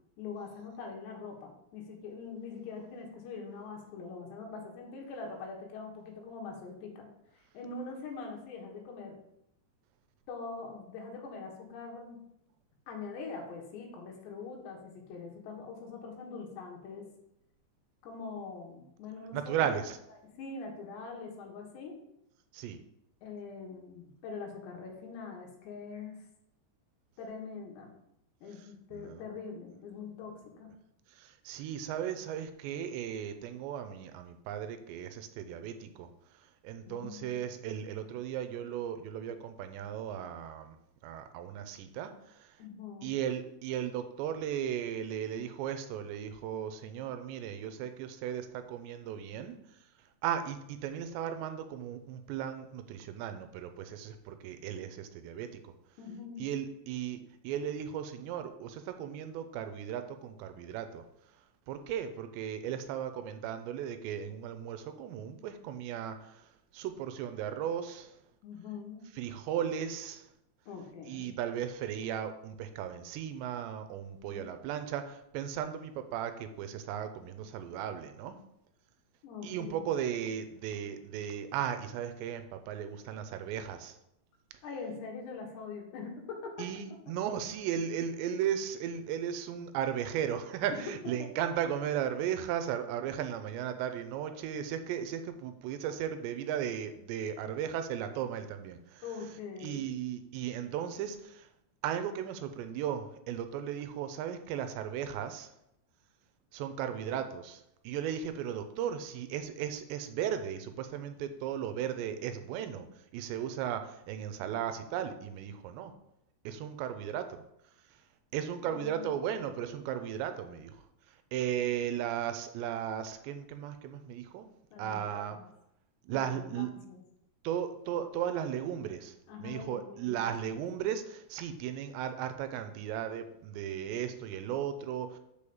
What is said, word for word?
lo vas a notar en la ropa, ni siquiera, ni siquiera tienes que subir una báscula, lo vas a, vas a sentir que la ropa ya te queda un poquito como más sueltica. En una semana, si dejas de comer todo, dejas de comer azúcar añadida, pues sí, comes frutas, y si quieres usas otros endulzantes como, bueno, no naturales. Sé, sí, naturales o algo así, Sí. eh, pero el azúcar refinada es que es tremenda, es te- terrible, es muy tóxica. Sí, sabes, sabes que tengo a mi, a mi padre que es este diabético. Ujú. Entonces, el, el otro día yo lo, yo lo había acompañado a, a- a una cita y Ujú. el, y el doctor le, le, le dijo esto, le dijo, señor, mire, yo sé que usted está comiendo bien. Ah, y, y también estaba armando como un, un plan nutricional, ¿no? Pero pues eso es porque él es este diabético. Y Ujú. él, y, y él le dijo, señor, usted está comiendo carbohidrato con carbohidrato. ¿Por qué? Porque él estaba comentándole de que en un almuerzo común, pues comía su porción de arroz, Ujú. frijoles Ok. y tal vez freía un pescado encima o un pollo a la plancha, pensando mi papá que pues estaba comiendo saludable, ¿no? Y un Ujú. poco de, de, de, ah, y sabes qué, a mi papá le gustan las arvejas. Ay, en serio, yo las odio. Y no, sí, él, él, él es, él, él es un arvejero. Le encanta comer arvejas, ar- arveja en la mañana, tarde y noche. Si es que, si es que pu- pudiese hacer bebida de, de arvejas, se la toma él también. Ok. Y, y entonces, algo que me sorprendió, el doctor le dijo, ¿sabes que las arvejas son carbohidratos? Y yo le dije, pero doctor, si es, es, es verde y supuestamente todo lo verde es bueno y se usa en ensaladas y tal. Y me dijo, no, es un carbohidrato. Es un carbohidrato Mm. bueno, pero es un carbohidrato, me dijo. Eh, las, las, ¿qué, qué más, qué más me dijo? Las Ah, legumbres, las las, l- garbanzos. to- to- todas las legumbres. Me Ajá, dijo, las leguminosas. legumbres sí tienen har- harta cantidad de, de esto y el otro.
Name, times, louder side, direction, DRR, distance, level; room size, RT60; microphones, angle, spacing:
voice 1, 0.2-7.1 7.5-9.2 10.3-12.2 12.9-17.1 18.0-19.6 20.4-22.0 23.2-26.2 27.2-27.9 28.4-30.7 36.9-37.4 42.6-43.1 56.0-56.5 68.4-69.1 70.7-71.4 74.3-74.4 79.2-79.9 84.6-86.7 99.0-100.0 118.6-119.1 124.7-125.5 126.1-127.0 129.3-130.3, left 4 dB, 75° left, 1 dB, 3.6 m, -43 dB
voice 2, 19.3-20.0 22.5-22.8 28.9-29.2 31.2-36.1 36.6-40.8 41.0-42.5 43.0-49.5 50.2-55.7 56.4-61.0 61.7-66.5 66.7-68.2 69.2-70.3 71.1-78.4 79.4-84.0 86.6-99.0 99.6-101.5 101.8-105.5 106.5-112.9 113.1-115.9 116.4-117.4 118.3-120.7 121.3-124.5 124.8-125.4 126.0-126.7 127.4-135.2, right 9 dB, 80° right, 9 dB, 2.8 m, -36 dB
6.9 x 5.1 x 7.0 m, 0.79 s
omnidirectional pair, 5.3 m